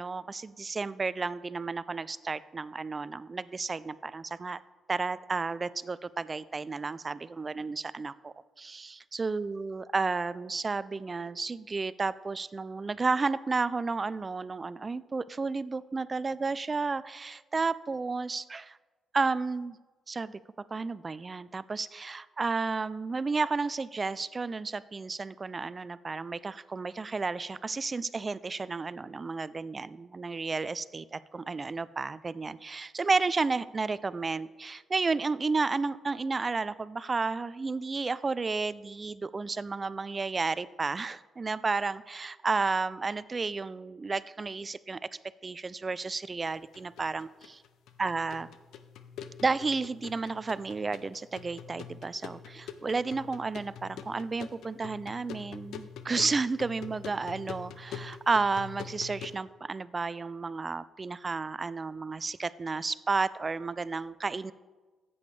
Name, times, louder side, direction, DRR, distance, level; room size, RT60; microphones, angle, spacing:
voice 1, 0.0-4.6 4.9-18.8 19.1-19.8 20.1-20.4 20.7-45.0 45.4-47.3 48.0-48.5 49.4-64.5, right 4 dB, 30° right, 17 dB, 0.3 m, -32 dB
darbuka accellerating, 46.5-59.4, left 8 dB, 90° left, 0.6 m, -45 dB
14.0 x 8.5 x 3.2 m, 1.3 s
cardioid pair, 110°, 0 cm